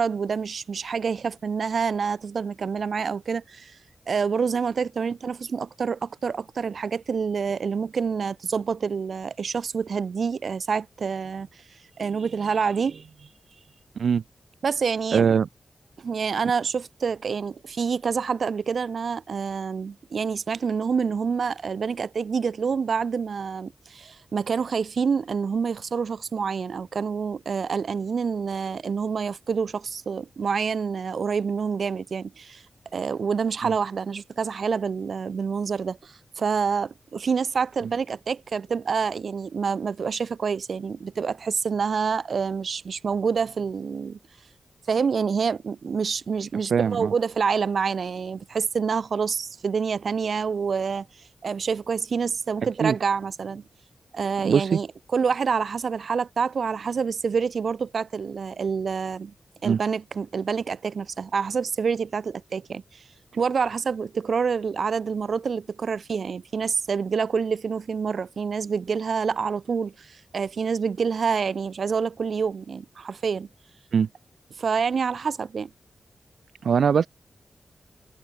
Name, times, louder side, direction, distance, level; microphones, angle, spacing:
voice 1, 0.0-3.8 4.1-11.5 12.0-13.3 14.6-15.3 16.0-32.6 32.9-44.2 44.9-51.1 51.4-53.6 54.1-54.9 55.1-59.3 59.6-63.0 63.4-73.5 74.6-75.7, right 5 dB, 70° right, 3.7 m, -27 dB
voice 2, 15.1-15.5 33.6-33.7 37.8-37.9 46.7-47.1 52.8-52.9 54.4-54.8 59.6-59.8 73.9-74.1 76.6-77.1, right 6 dB, 85° right, 2.2 m, -21 dB
wide cardioid pair, 100°, 0 cm